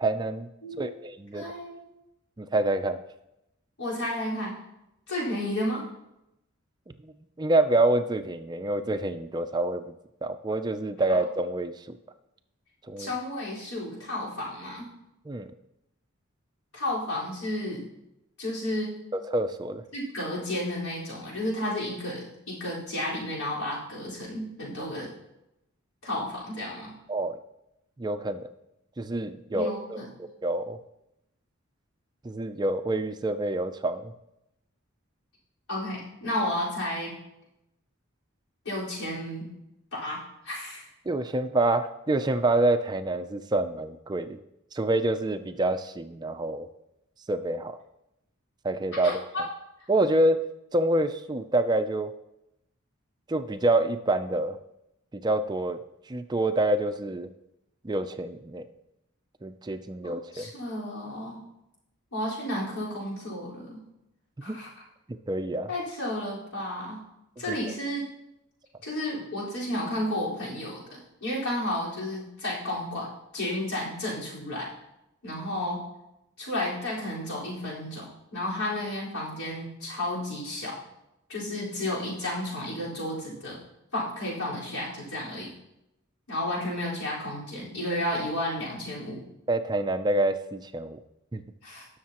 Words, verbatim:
才能最便宜的呢？你猜猜看。我猜猜看，最便宜的吗？应该不要问最便宜的，因为我最便宜多少我也不知道，不过就是大概中位数吧。中位中位数套房吗？嗯，套房是就是有厕所的。是隔间的那一种嘛，就是它是一个一个家里面，然后把它隔成很多个套房这样吗？哦，有可能就是有有可能有就是有卫浴设备，有床。，OK，那我要猜六千八。六千八，六千八在台南是算蛮贵的，除非就是比较新，然后设备好，才可以到六千。不过我觉得中位数大概就就比较一般的，比较多居多，大概就是六千以内，就接近六千。是哦，我要去南科工作了，可以啊。太扯了吧？这里是，就是我之前有看过我朋友的，因为刚好就是在公馆捷运站正出来，然后出来再可能走一分钟，然后他那间房间超级小，就是只有一张床一个桌子的放可以放得下，就这样而已，然后完全没有其他空间，一个月要一万两千五。在台南大概四千五。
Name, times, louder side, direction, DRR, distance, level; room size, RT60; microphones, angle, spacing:
voice 1, 0.0-0.5 0.8-1.4 2.4-3.0 7.0-7.1 7.4-9.8 10.2-12.0 12.9-13.1 15.3-15.5 19.1-19.8 27.1-27.4 28.0-28.5 29.0-30.8 32.2-34.1 41.1-44.4 44.7-46.7 47.3-47.8 48.6-49.2 49.9-50.4 50.7-52.1 53.3-54.6 55.1-55.8 56.1-57.3 57.8-58.7 59.4-60.5 64.4-64.6 65.3-65.7 67.5-67.6 89.5-91.0 91.3-91.4, right 2 dB, 20° right, 9 dB, 0.4 m, -27 dB
voice 2, 0.6-0.9 1.3-1.9 3.8-4.6 5.1-5.8 11.1-11.2 13.0-14.9 16.7-17.9 18.4-19.0 19.9-25.1 26.0-26.9 29.5-30.1 35.7-37.2 38.6-39.5 39.9-40.9 49.0-49.4 60.0-61.4 62.1-63.8 64.4-64.7 65.7-67.0 67.4-68.1 68.8-73.1 73.3-74.7 75.2-75.8 76.4-80.7 81.3-83.6 83.9-85.5 86.3-89.2 91.6-91.8, left 1 dB, 85° left, -7 dB, 4.4 m, -32 dB
18.5 x 6.5 x 2.9 m, 0.87 s
head